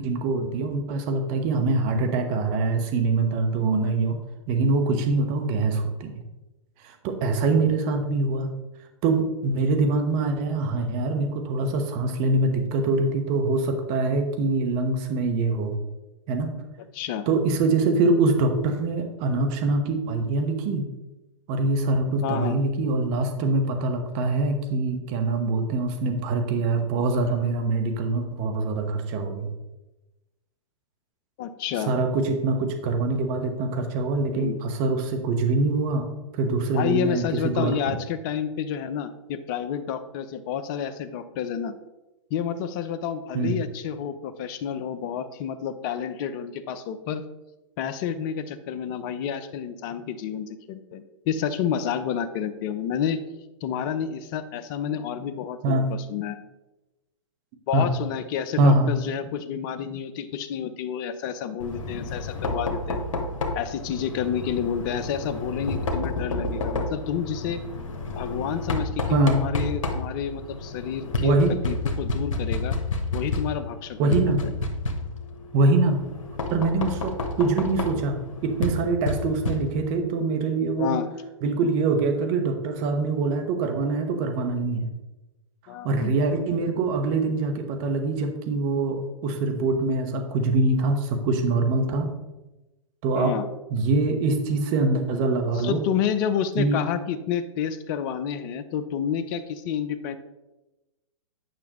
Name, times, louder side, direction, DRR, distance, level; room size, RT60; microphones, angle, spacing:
voice 1, 0.0-4.2 4.5-6.2 6.8-8.5 9.0-15.8 16.3-16.5 17.3-20.8 21.5-29.5 31.9-36.1 36.3-38.0 43.3-43.6 55.6-55.9 57.7-57.9 58.6-58.9 69.1-69.4 71.2-71.6 74.0-74.4 75.5-76.0 76.5-81.0 81.4-84.9 85.8-92.1 93.0-93.3 93.7-95.8 96.6-96.8, right 3 dB, 40° right, 5 dB, 1.2 m, -24 dB
voice 2, 16.9-17.3 22.2-22.6 31.4-31.9 34.3-34.6 36.7-41.7 42.3-47.2 47.8-53.2 53.6-56.4 57.7-63.0 63.5-67.6 68.1-71.4 71.6-72.8 73.1-74.5 80.8-81.1 85.7-86.1 93.1-93.5 95.5-100.2, left 8 dB, 40° left, 11 dB, 0.6 m, -29 dB
Knock, 61.6-80.0, left 3 dB, 80° left, 1.2 m, -30 dB
9.3 x 5.7 x 3.0 m, 1.0 s
hypercardioid pair, 120°, 17 cm